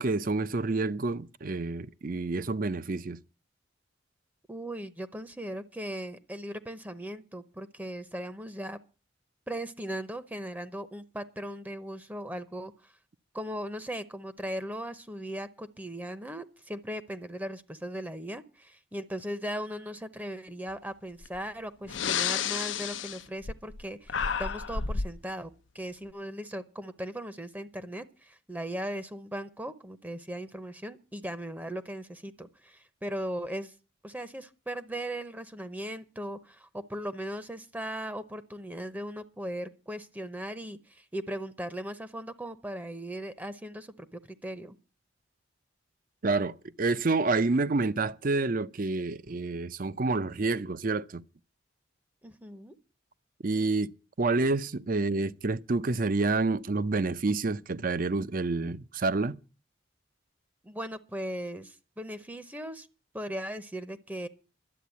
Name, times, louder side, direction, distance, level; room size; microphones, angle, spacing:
voice 1, 0.0-3.2 46.2-51.2 53.4-53.9 54.2-59.4, right 3 dB, 45° right, 0.6 m, -28 dB
voice 2, 4.5-8.8 9.5-12.9 13.3-33.7 34.0-44.8 52.2-52.7 60.6-62.9 63.1-64.3, equal, 10° right, 0.8 m, -38 dB
Breathing, 21.2-21.4 21.8-23.8 24.1-25.2, left 6 dB, 80° left, 0.7 m, -31 dB
12.0 x 8.4 x 8.3 m
head